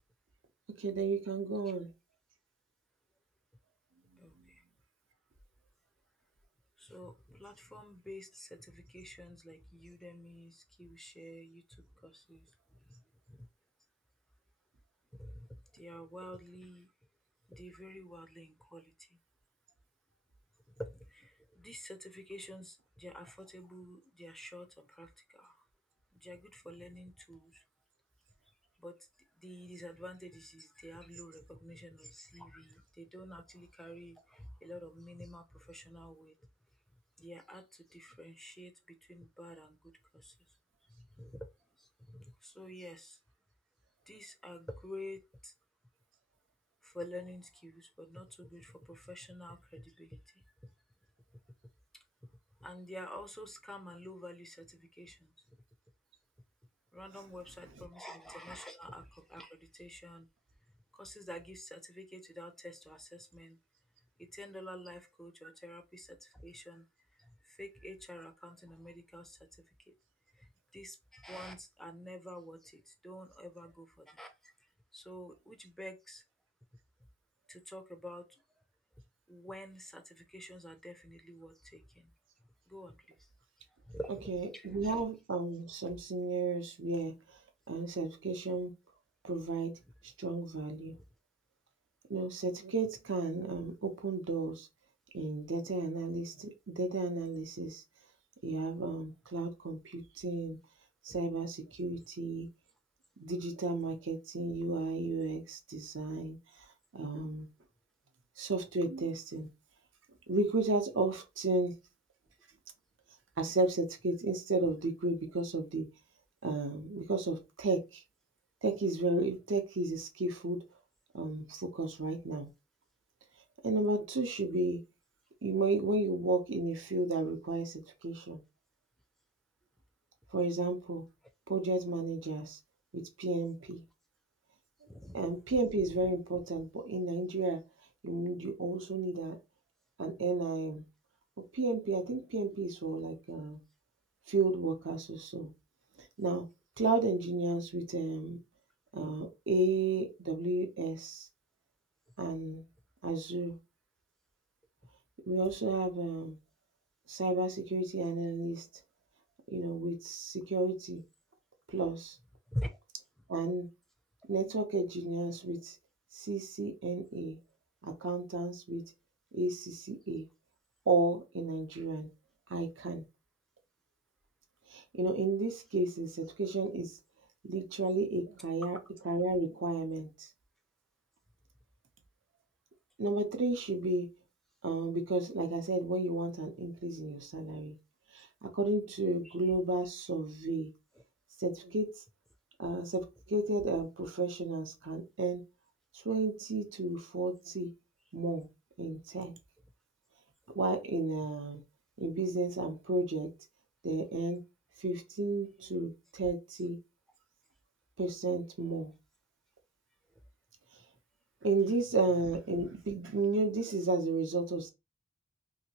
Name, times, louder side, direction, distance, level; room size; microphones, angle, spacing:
voice 1, 0.8-1.9 57.1-57.2 57.7-57.8 84.3-87.1 87.7-88.7 89.2-89.7 90.2-91.0 92.1-94.7 95.1-97.8 98.4-100.6 101.0-102.5 103.2-106.4 106.9-107.5 108.4-109.5 110.3-111.7 113.4-115.9 116.4-117.8 118.6-120.6 121.1-122.5 123.6-124.8 125.4-128.4 130.3-131.0 131.5-132.6 132.9-133.8 135.1-137.6 138.0-139.4 140.0-140.9 141.5-143.6 144.3-145.5 146.2-146.5 146.8-148.4 148.9-151.3 152.2-152.6 153.0-153.6 155.3-156.4 157.1-158.7 159.5-161.0 161.7-162.1 163.3-163.7 164.3-165.8 166.1-167.4 167.8-168.8 169.3-170.3 170.9-172.1 172.5-173.0 174.7-176.9 177.4-178.8 179.0-180.3 183.0-184.1 184.6-187.8 188.1-190.7 191.4-191.9 192.6-195.4 195.9-197.7 198.1-198.5 198.8-199.3 200.5-201.6 202.0-203.3 203.8-204.4 204.8-206.8 208.0-208.9 211.4-214.7, right 3 dB, 80° right, 0.7 m, -33 dB
voice 2, 6.8-11.6 12.0-12.4 15.2-15.5 15.8-16.9 17.5-18.8 20.8-20.9 21.1-21.3 21.6-25.5 26.2-27.5 28.8-29.0 29.4-36.3 37.2-37.6 37.9-38.7 39.1-39.8 40.2-40.3 41.2-41.3 42.1-43.2 44.1-45.5 46.9-50.2 52.6-55.2 56.9-60.3 60.9-63.6 64.3-66.2 66.4-66.8 67.6-69.4 70.7-72.7 73.0-74.3 74.9-76.2 77.5-78.3 79.3-81.8 82.7-83.0 83.9-84.1 84.5-84.7 134.9-135.2 162.5-162.7, equal, ahead, 0.4 m, -47 dB
2.9 x 2.8 x 2.8 m
head